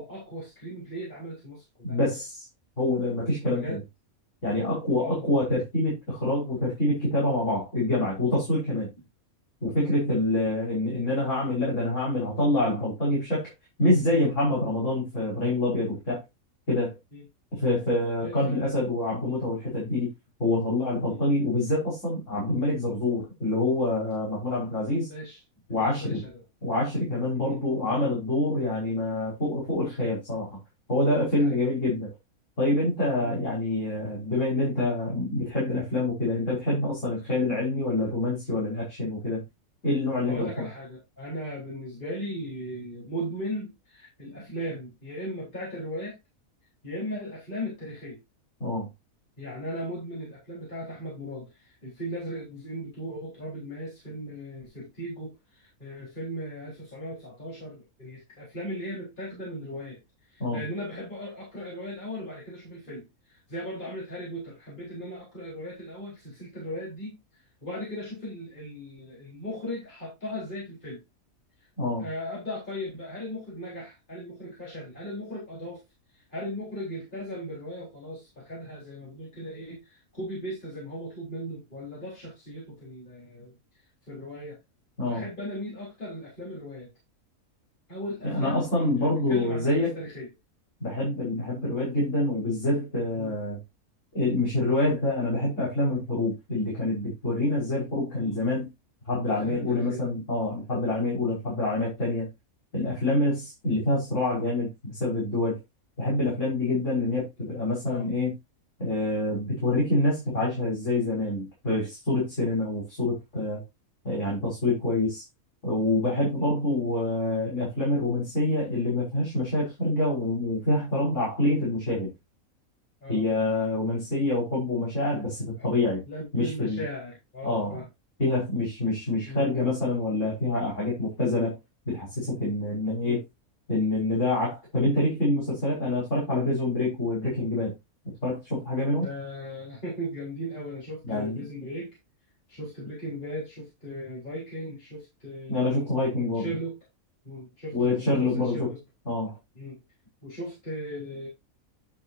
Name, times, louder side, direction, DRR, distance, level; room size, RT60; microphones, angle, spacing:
voice 1, 0.0-2.0 3.5-3.8 5.0-5.3 7.9-8.1 8.7-8.8 17.1-17.2 18.2-18.6 21.1-21.2 25.1-25.4 25.8-26.4 27.3-27.6 27.9-28.1 31.3-31.6 33.2-33.3 40.3-46.2 46.8-48.2 49.4-60.0 60.3-71.0 71.6-71.7 72.0-75.8 76.1-83.5 84.1-84.6 85.1-86.9 87.9-88.6 89.0-90.3 93.2-93.4 98.1-98.4 99.4-100.0 107.8-108.1 116.4-116.5 123.0-123.2 125.6-125.7 126.1-127.8 129.3-129.5 133.0-133.2 139.0-141.9 142.5-145.9 146.3-146.8 147.2-148.8 149.5-149.8 150.2-151.3, equal, 35° left, -5 dB, 4.4 m, -37 dB
voice 2, 1.8-2.4 2.8-3.8 4.4-8.9 9.6-13.5 13.8-16.2 16.7-17.0 17.5-20.1 20.4-25.1 25.7-26.2 26.6-30.6 30.9-32.1 32.6-39.4 39.8-40.5 48.6-48.9 60.4-60.6 71.8-72.1 85.0-85.2 88.2-89.9 90.8-93.6 94.1-98.7 99.1-102.3 102.7-105.6 106.0-108.3 108.8-113.6 114.0-115.2 115.6-122.1 123.1-126.0 126.3-126.8 127.4-127.8 128.2-131.6 131.9-133.2 133.7-137.7 138.2-139.1 141.0-141.4 145.5-146.5 147.7-148.7 149.1-149.4, left 2 dB, 55° left, -6 dB, 6.0 m, -26 dB
11.0 x 7.9 x 2.7 m, 0.21 s
omnidirectional pair, 1.5 m